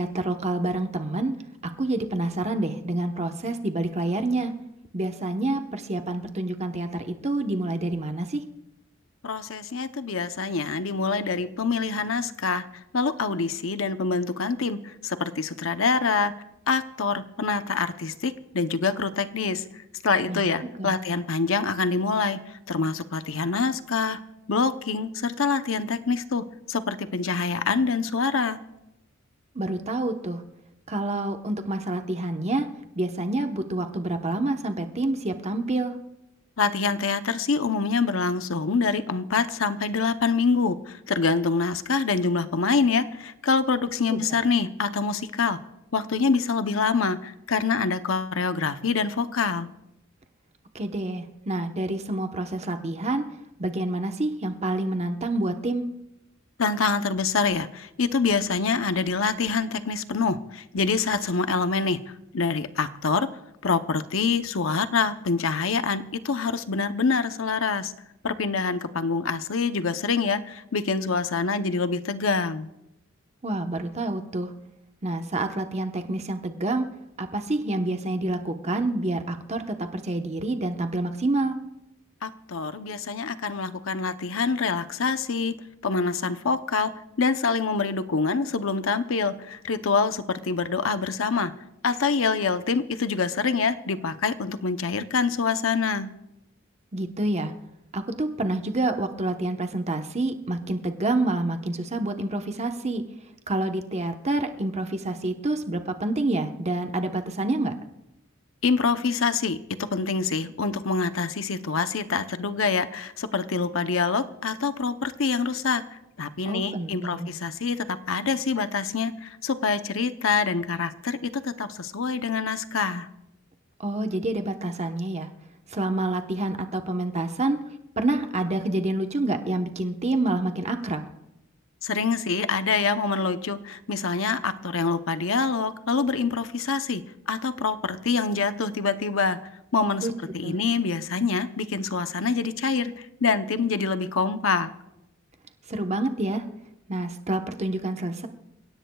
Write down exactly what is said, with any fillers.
Teater lokal bareng temen, aku jadi penasaran deh dengan proses di balik layarnya. Biasanya persiapan pertunjukan teater itu dimulai dari mana sih? Prosesnya itu biasanya dimulai dari pemilihan naskah, lalu audisi dan pembentukan tim seperti sutradara, aktor, penata artistik, dan juga kru teknis. Setelah itu Bener ya, juga. latihan panjang akan dimulai, termasuk latihan naskah, blocking, serta latihan teknis tuh, seperti pencahayaan dan suara. Baru tahu tuh. Kalau untuk masa latihannya, biasanya butuh waktu berapa lama sampai tim siap tampil? Latihan teater sih umumnya berlangsung dari empat sampai delapan minggu, tergantung naskah dan jumlah pemain ya. Kalau produksinya Bisa. besar nih atau musikal, waktunya bisa lebih lama karena ada koreografi dan vokal. Oke deh. Nah, dari semua proses latihan, bagian mana sih yang paling menantang buat tim? Tantangan terbesar ya, itu biasanya ada di latihan teknis penuh. Jadi saat semua elemen nih, dari aktor, properti, suara, pencahayaan, itu harus benar-benar selaras. Perpindahan ke panggung asli juga sering ya, bikin suasana jadi lebih tegang. Wah, baru tahu tuh. Nah, saat latihan teknis yang tegang, apa sih yang biasanya dilakukan biar aktor tetap percaya diri dan tampil maksimal? Aktor biasanya akan melakukan latihan relaksasi, pemanasan vokal, dan saling memberi dukungan sebelum tampil. Ritual seperti berdoa bersama atau yel-yel tim itu juga sering ya dipakai untuk mencairkan suasana. Gitu ya. Aku tuh pernah juga waktu latihan presentasi, makin tegang malah makin susah buat improvisasi. Kalau di teater, improvisasi itu seberapa penting ya? Dan ada batasannya nggak? Improvisasi itu penting sih untuk mengatasi situasi tak terduga ya, seperti lupa dialog atau properti yang rusak. Tapi Oh, nih, penting. improvisasi tetap ada sih batasnya, supaya cerita dan karakter itu tetap sesuai dengan naskah. Oh, jadi ada batasannya ya. Selama latihan atau pementasan, pernah ada kejadian lucu nggak yang bikin tim malah makin akrab? Sering sih ada ya momen lucu, misalnya aktor yang lupa dialog, lalu berimprovisasi, atau properti yang jatuh tiba-tiba. Momen Lucu seperti tuh. ini biasanya bikin suasana jadi cair dan tim jadi lebih kompak. Seru banget ya. Nah, setelah pertunjukan selesai,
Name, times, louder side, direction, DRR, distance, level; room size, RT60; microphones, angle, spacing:
voice 1, 0.0-1.3 1.8-4.5 4.9-8.4 20.3-20.4 20.8-20.9 29.5-30.4 30.9-32.7 33.0-35.9 44.1-44.2 50.7-53.3 53.6-55.8 73.4-74.5 75.0-76.9 77.2-81.6 96.9-97.5 97.9-103.0 103.5-107.7 116.5-117.3 123.8-125.3 125.7-127.6 128.0-131.0 140.0-140.1 140.4-140.6 145.7-146.4 146.9-148.3, right 2 dB, 35° right, 6 dB, 1.0 m, -27 dB
voice 2, 9.2-12.6 12.9-16.3 16.7-19.6 20.0-22.4 22.7-24.2 24.5-28.6 36.6-45.6 45.9-49.7 56.6-62.0 62.3-63.3 63.6-67.9 68.2-72.7 82.2-85.5 85.8-86.9 87.2-91.5 91.8-96.1 108.6-115.8 116.2-123.1 131.8-137.0 137.3-139.4 139.7-140.1 140.3-144.7, left 4 dB, 75° left, 11 dB, 0.8 m, -25 dB
28.5 x 16.5 x 2.3 m, 0.90 s
head